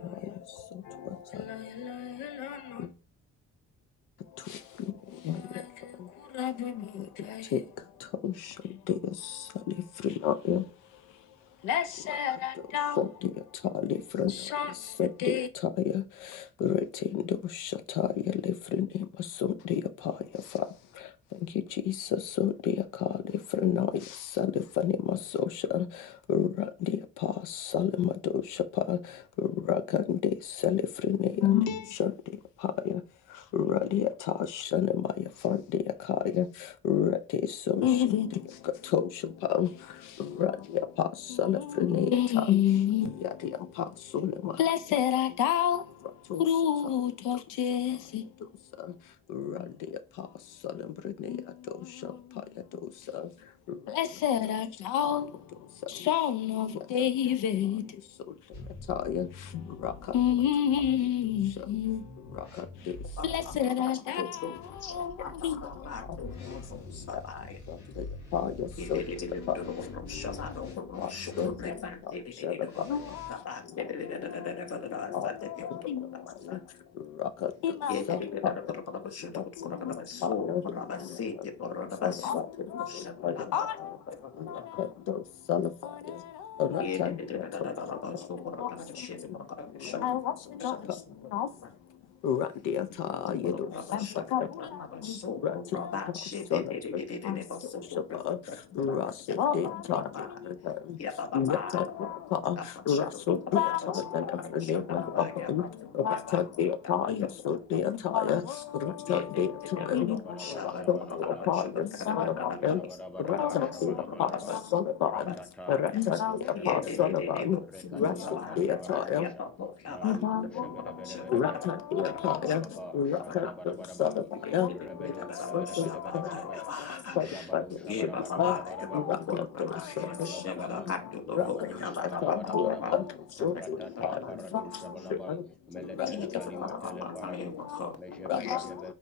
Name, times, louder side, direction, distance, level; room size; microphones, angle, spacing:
voice 1, 6.4-6.7 8.2-8.3 10.2-10.6 11.7-13.1 14.2-14.7 15.0-15.5 16.6-16.8 17.1-17.2 18.8-18.9 22.4-22.5 23.6-23.9 24.4-24.5 24.8-24.9 25.7-25.8 26.3-26.5 27.7-28.1 28.9-29.0 29.7-29.8 30.6-30.8 31.4-32.1 33.5-33.7 33.9-34.1 34.7-34.9 35.4-35.6 36.4-36.5 36.8-37.2 37.8-38.3 38.9-39.0 39.5-39.7 40.4-40.5 41.4-43.1 44.2-45.8 46.3-48.0 54.0-55.2 56.1-57.8 59.1-59.3 59.8-62.0 63.3-64.2 65.0-65.1 65.4-65.6 68.3-68.5 68.9-69.0 71.4-71.5 72.4-72.5 72.9-73.0 75.1-75.3 75.9-76.0 77.6-78.5 79.3-79.4 80.5-80.6 82.0-82.4 82.8-82.9 83.2-83.7 84.8-84.9 85.5-85.7 86.6-87.1 90.0-90.2 90.6-90.7 91.3-91.5 92.2-92.9 93.3-93.5 93.9-94.0 94.3-94.5 95.4-95.5 96.5-96.6 97.3-97.4 98.3-98.4 98.8-99.1 99.4-100.0 101.3-101.9 102.5-102.6 102.9-103.8 104.1-104.2 104.5-105.0 105.5-105.6 106.0-108.4 108.8-109.5 109.9-110.2 110.9-111.0 111.2-112.3 112.6-112.8 113.3-113.9 114.2-114.3 114.7-115.2 115.7-116.4 116.7-117.6 118.0-118.1 118.6-119.3 120.0-120.4 121.3-122.6 122.9-123.5 124.0-124.1 124.5-124.7 125.5-126.3 127.2-127.3 127.5-127.6 128.4-128.6 128.9-129.2 131.4-131.5 132.2-133.0 133.4-133.8 134.0-134.1 134.5-134.6 136.0-136.1 138.3-138.6, left 9 dB, 90° left, 0.5 m, -28 dB
sound 1, 58.5-63.6 64.5-71.9 72.6-73.3, left 1 dB, 70° left, 1.4 m, -46 dB
voice 2, 64.2-64.5 64.8-67.6 68.8-72.8 73.3-75.7 76.5-76.6 77.9-82.4 82.9-83.5 84.1-84.6 86.7-90.0 90.7-91.3 93.1-94.2 94.6-98.2 98.5-99.0 99.3-99.4 99.6-100.3 101.0-102.1 102.6-103.2 103.5-103.6 104.2-105.7 106.1-106.9 107.7-107.8 108.9-109.4 109.8-110.8 111.4-111.7 112.1-112.9 113.2-113.7 114.1-114.6 115.3-115.4 115.7-115.8 116.5-120.2 120.6-120.7 121.1-121.5 123.4-123.5 124.4-124.8 125.3-127.5 127.9-128.6 128.9-132.9 133.4-133.8 134.2-134.3 136.1-136.3 136.6-138.0, left 6 dB, 55° left, 0.9 m, -38 dB
voice 3, 110.0-111.7 112.0-114.6 115.0-117.2 117.6-119.5 119.8-121.7 122.1-124.2 124.7-126.8 127.1-129.1 129.9-130.9 131.2-133.1 133.4-135.4 135.7-137.6 137.9-138.9, left 1 dB, 5° left, 0.4 m, -45 dB
4.1 x 3.3 x 2.7 m
cardioid pair, 90°, 30 cm